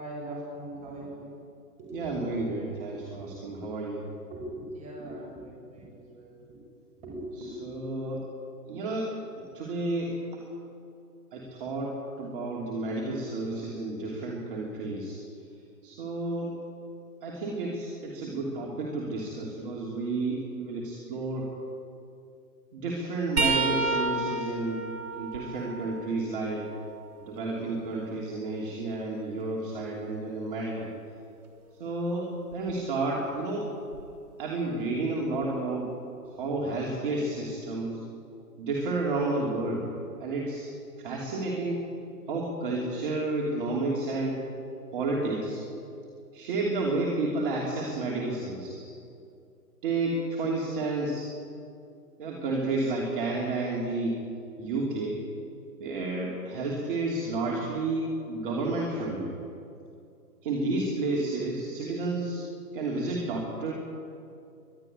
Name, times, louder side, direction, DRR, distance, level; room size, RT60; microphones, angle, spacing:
voice 1, 0.0-1.3 1.8-2.3 3.1-3.3 3.7-3.8 4.3-6.7 7.0-7.6, right 1 dB, 15° right, -3 dB, 6.1 m, -41 dB
voice 2, 1.9-4.0 7.6-8.2 8.7-10.4 11.3-15.2 15.8-16.5 17.2-21.5 22.7-24.9 25.1-26.7 27.2-30.9 31.8-33.7 34.4-35.9 36.4-38.0 38.6-39.8 40.2-40.7 41.0-41.8 42.3-44.4 44.9-45.6 46.3-48.9 49.8-51.3 52.2-54.2 54.6-55.2 55.8-59.3 60.4-62.4 62.7-63.7, right 2 dB, 35° right, -2 dB, 3.1 m, -31 dB
sound 1, 23.4-27.1 27.7-29.6 32.5-32.7 33.9-34.1 35.4-35.5, right 3 dB, 65° right, 3.9 m, -32 dB
22.0 x 12.5 x 10.0 m, 2.5 s
hypercardioid pair, 155°, 48 cm